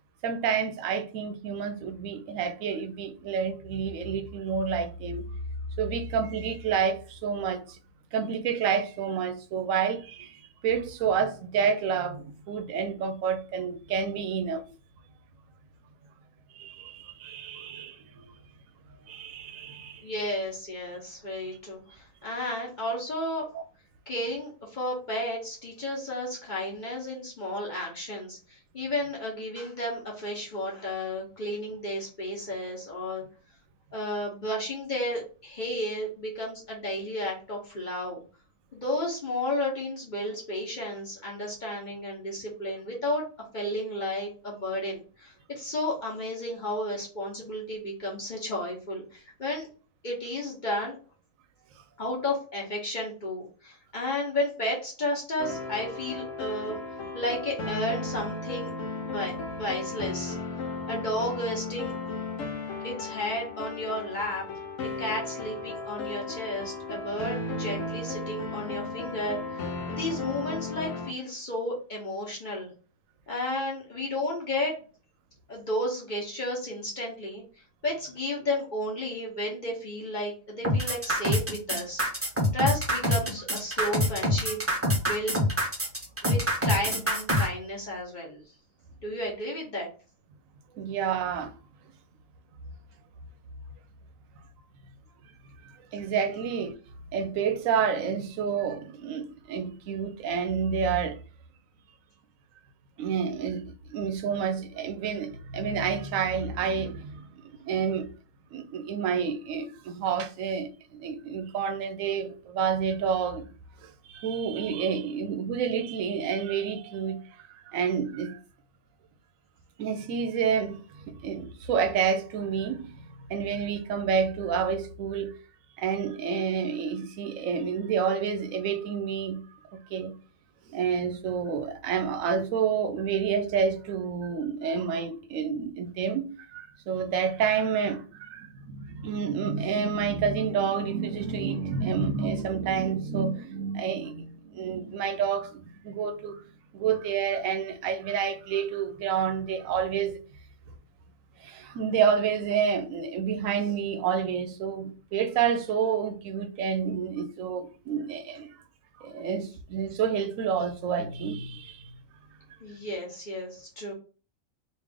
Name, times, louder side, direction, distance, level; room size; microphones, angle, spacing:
voice 1, 0.2-5.2 5.8-7.8 8.1-14.6 16.5-18.3 19.1-20.1 90.8-91.5 95.6-96.8 97.1-101.2 103.0-108.1 108.5-113.5 113.8-118.4 119.8-125.4 125.8-129.4 129.7-130.2 130.7-146.4 146.7-150.2 151.4-158.5 159.0-161.9, right 7 dB, 75° right, 0.9 m, -29 dB
voice 2, 20.0-23.5 24.1-33.2 33.9-38.2 38.7-43.2 43.5-49.7 50.0-50.9 52.0-56.8 57.1-58.7 59.1-60.4 60.9-61.9 62.8-64.4 65.0-72.7 73.3-74.8 75.5-77.4 77.8-84.6 85.0-85.4 86.2-88.4 89.0-89.9 96.3-96.4 162.6-163.9, left 1 dB, 40° left, 1.1 m, -32 dB
sound 1, 55.4-71.1, left 3 dB, 70° left, 1.0 m, -35 dB
sound 2, 80.6-87.5, equal, 15° right, 0.5 m, -25 dB
3.3 x 2.5 x 3.4 m
omnidirectional pair, 1.4 m